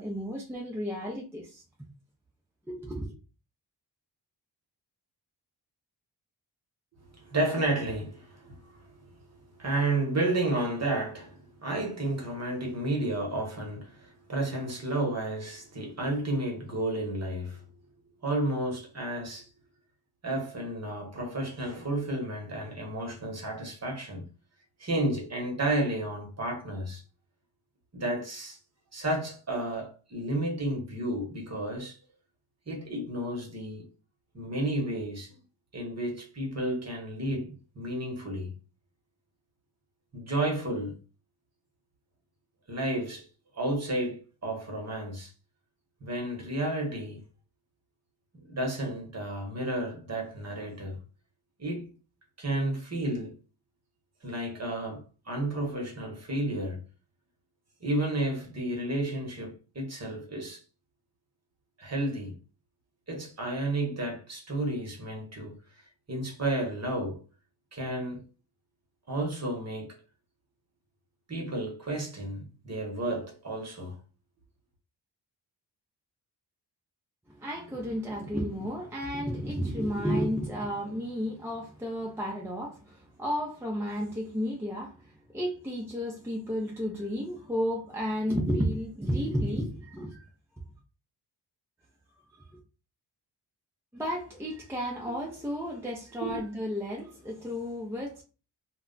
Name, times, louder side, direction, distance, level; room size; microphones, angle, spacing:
voice 1, 0.0-1.6 2.7-3.1 77.3-90.2 93.9-98.2, equal, 5° right, 0.5 m, -32 dB
voice 2, 7.0-17.8 18.2-19.5 20.2-24.2 24.8-27.0 27.9-28.6 28.9-32.0 32.7-33.9 34.3-35.4 35.7-38.5 40.1-41.0 42.7-43.2 43.5-45.3 46.0-47.2 48.5-51.0 51.6-51.9 52.4-53.3 54.2-56.8 57.8-60.6 61.8-62.3 63.1-65.5 66.1-67.2 67.7-68.2 69.1-70.0 71.3-73.9 96.2-96.4, right 1 dB, 35° right, 1.0 m, -32 dB
2.2 x 2.2 x 3.8 m
wide cardioid pair, 115°, 44 cm